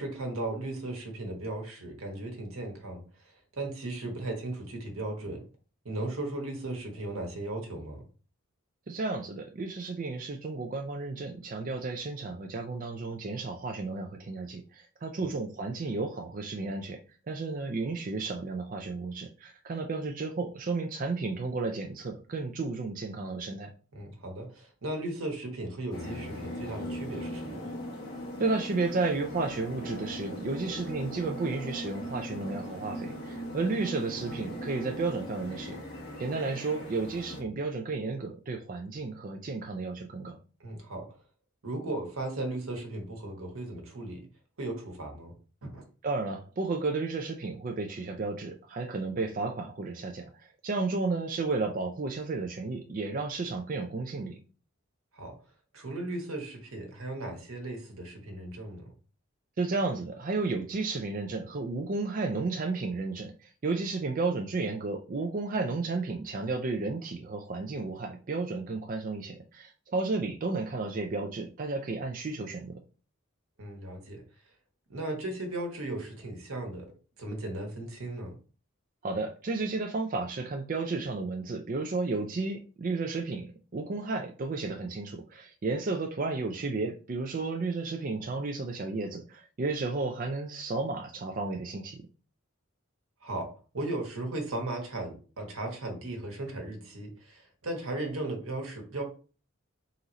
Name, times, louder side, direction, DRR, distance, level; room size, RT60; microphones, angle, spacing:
voice 1, 0.0-5.5 5.8-8.0 15.2-15.3 23.9-27.7 40.6-41.2 41.6-44.3 44.6-45.3 45.6-45.8 55.1-55.4 55.7-58.9 73.6-74.2 74.9-76.9 77.2-78.3 93.2-99.0, right 2 dB, 85° right, 2 dB, 1.3 m, -36 dB
voice 2, 8.9-17.0 17.3-23.7 28.4-35.8 36.2-40.4 46.0-54.4 59.6-72.8 79.0-92.0, right 3 dB, 40° right, 3 dB, 0.4 m, -33 dB
sound 1, 25.9-37.4, equal, 50° left, 1.3 m, -39 dB
3.8 x 3.0 x 3.9 m, 0.37 s
head